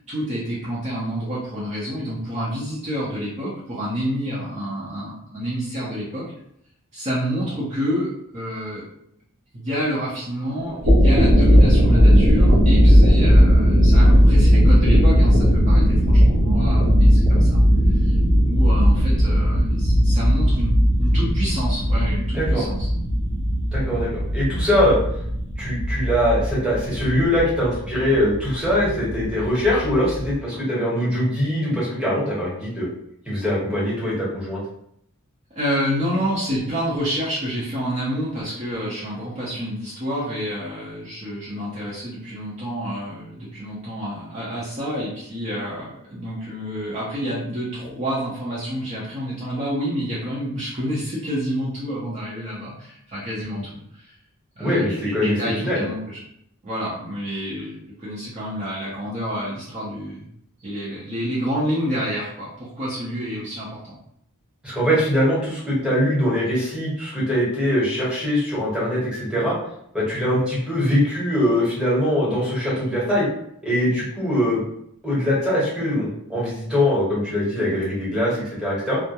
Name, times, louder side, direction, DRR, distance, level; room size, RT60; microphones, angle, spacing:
voice 1, 0.1-6.2 6.9-8.9 9.5-17.6 17.9-18.2 18.4-20.7 21.0-22.9 35.6-54.1 54.6-56.2 56.6-60.3 60.6-64.0, equal, 30° right, -8 dB, 0.6 m, -28 dB
sound 1, 10.7-30.3, equal, 75° right, 0.7 m, -17 dB
voice 2, 23.7-25.0 25.6-32.9 33.3-34.6 53.5-53.6 54.6-55.9 64.7-69.5 69.9-73.3 73.6-74.6 75.0-79.0, left 1 dB, 5° right, -8 dB, 1.0 m, -22 dB
2.2 x 2.0 x 2.8 m, 0.72 s
head